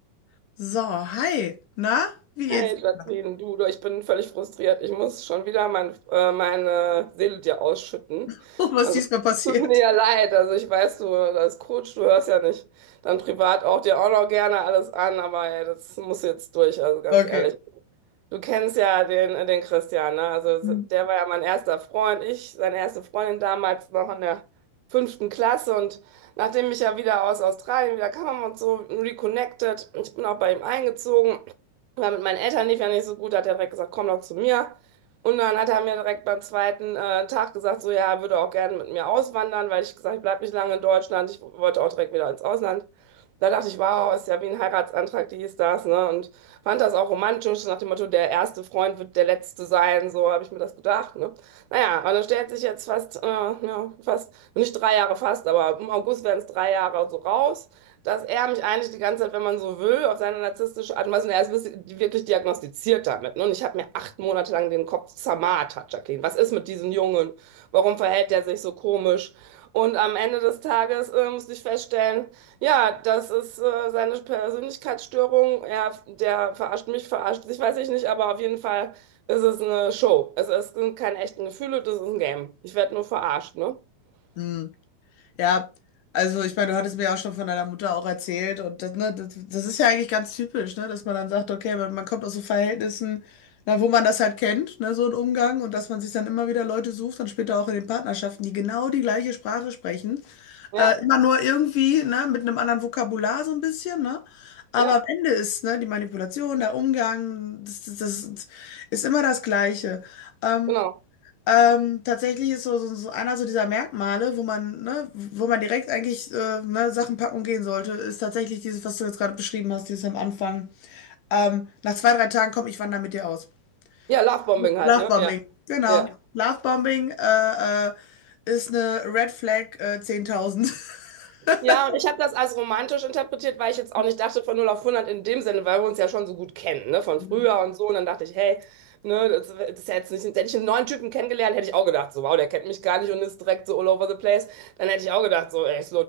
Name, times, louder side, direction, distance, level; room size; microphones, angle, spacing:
voice 1, 0.6-2.7 8.3-9.7 17.1-17.5 20.6-20.8 84.4-84.7 85.4-85.7 86.1-93.2 93.7-110.7 111.5-123.4 124.6-125.4 125.7-126.1 126.4-128.1 128.5-131.8 137.3-137.4, left 8 dB, 70° left, 2.4 m, -25 dB
voice 2, 2.5-8.6 8.9-9.0 9.5-12.7 13.0-17.5 18.3-24.4 24.9-26.0 26.4-31.5 32.0-34.7 35.2-42.9 43.4-46.3 46.7-51.4 51.7-54.3 54.6-57.6 58.1-72.3 72.6-79.0 79.3-83.8 100.7-100.9 104.8-104.9 110.7-110.9 124.1-125.3 125.9-126.1 131.6-138.7 139.0-146.0, right 12 dB, 85° right, 2.5 m, -24 dB
6.5 x 3.9 x 5.7 m
omnidirectional pair, 4.2 m